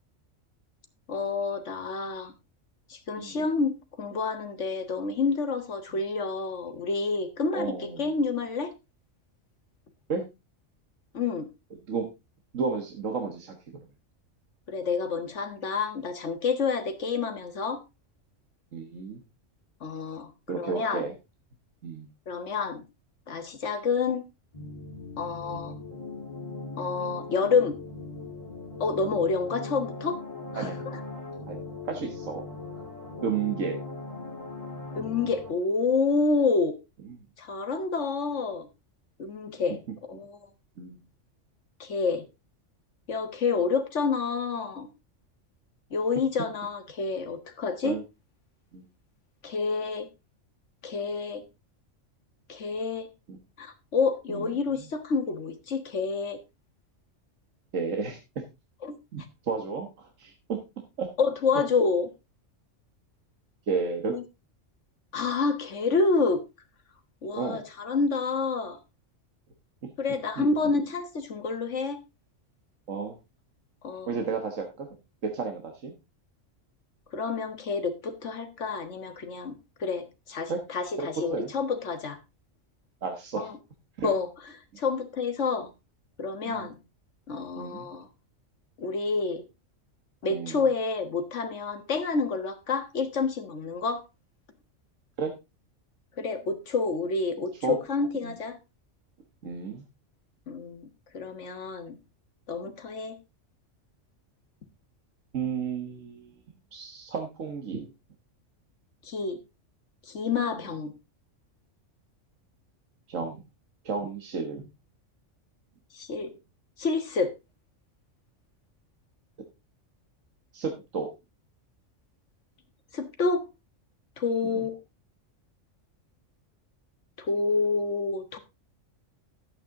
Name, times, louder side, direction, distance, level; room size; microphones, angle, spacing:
voice 1, 1.1-2.3 2.9-8.7 11.1-11.5 14.7-17.8 19.8-20.3 20.6-21.1 22.3-22.8 23.3-24.2 25.2-25.8 26.8-27.8 28.8-30.2 30.5-30.7 35.0-36.7 37.4-38.7 39.2-39.8 40.1-40.4 41.8-42.3 43.1-44.9 45.9-48.0 49.4-50.1 50.8-51.4 52.5-53.1 53.6-56.4 58.8-59.0 61.2-62.1 64.1-64.2 65.1-66.4 67.2-68.8 70.0-72.0 73.8-74.1 77.1-82.2 83.4-83.5 84.0-84.3 84.8-85.7 86.2-86.8 87.3-88.1 88.8-89.4 90.2-94.0 96.2-98.6 100.5-100.9 101.1-102.0 102.5-103.2 109.0-109.4 110.1-110.9 115.9-116.3 116.8-117.3 122.9-123.4 124.2-124.8 127.2-128.4, left 4 dB, 65° left, 1.8 m, -28 dB
voice 2, 7.5-8.0 10.1-10.2 11.9-12.1 12.5-13.9 18.7-19.2 20.5-21.1 21.8-22.1 30.6-30.9 31.5-31.6 31.9-32.5 33.2-33.8 40.8-41.0 47.8-48.0 48.7-48.8 53.3-53.4 54.3-54.5 57.7-58.2 59.1-60.6 61.0-61.1 63.7-64.1 67.3-67.6 69.8-69.9 70.4-70.5 72.9-73.2 74.1-74.9 75.2-75.9 80.5-80.6 81.0-81.5 83.0-83.5 84.0-84.1 86.5-86.7 87.6-87.9 90.3-90.6 95.2-95.3 97.6-97.8 98.2-98.3 99.4-99.8 105.3-106.3 106.7-107.9 113.1-113.4 113.8-114.7 120.5-121.1 124.4-124.6, right 5 dB, 80° right, 1.8 m, -32 dB
sound 1, 24.5-35.5, left 3 dB, 25° left, 3.2 m, -39 dB
11.5 x 8.6 x 3.7 m
omnidirectional pair, 1.3 m